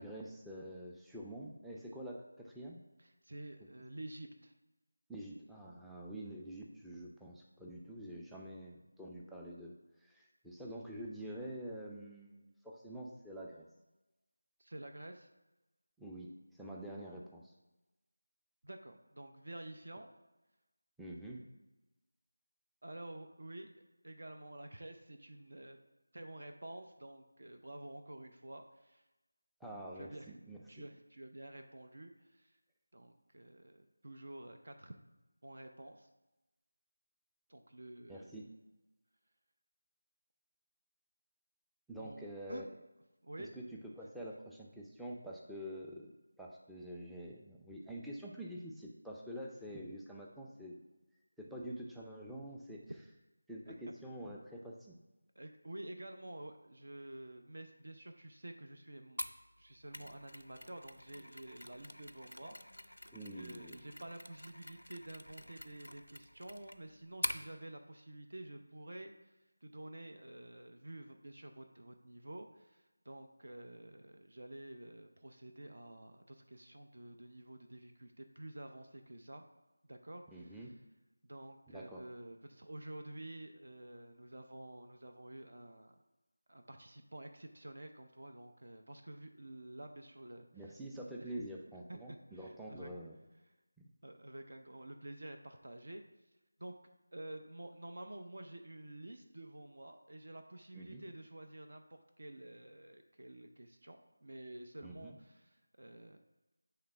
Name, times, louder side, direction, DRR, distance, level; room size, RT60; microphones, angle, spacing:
voice 1, 0.0-2.8 5.1-9.7 10.0-13.7 16.0-17.5 21.0-21.4 29.6-30.8 38.1-38.5 41.9-42.7 43.4-43.6 44.0-46.1 46.4-50.8 51.4-52.8 53.5-55.0 63.1-63.8 80.3-80.7 81.7-82.0 90.5-93.2 93.8-93.9 100.7-101.0 104.8-105.1, right 1 dB, ahead, -4 dB, 0.5 m, -47 dB
voice 2, 3.0-4.5 14.6-15.3 18.6-20.1 22.8-23.7 24.0-25.8 26.1-29.0 30.0-30.3 30.7-32.6 32.9-35.1 35.4-36.1 37.5-38.3 42.0-42.6 43.2-43.5 53.7-53.8 55.4-59.2 59.6-69.3 69.6-79.4 79.8-80.7 81.2-85.9 86.5-90.5 91.2-91.3 91.9-92.9 94.0-96.0 96.6-96.7 97.1-105.5 105.8-106.2, right 1 dB, 55° right, 5 dB, 0.7 m, -50 dB
Mechanisms, 59.2-67.5, left 1 dB, 85° left, 0.5 m, -46 dB
8.6 x 3.4 x 4.8 m, 1.1 s
figure-of-eight pair, 165°, 0 cm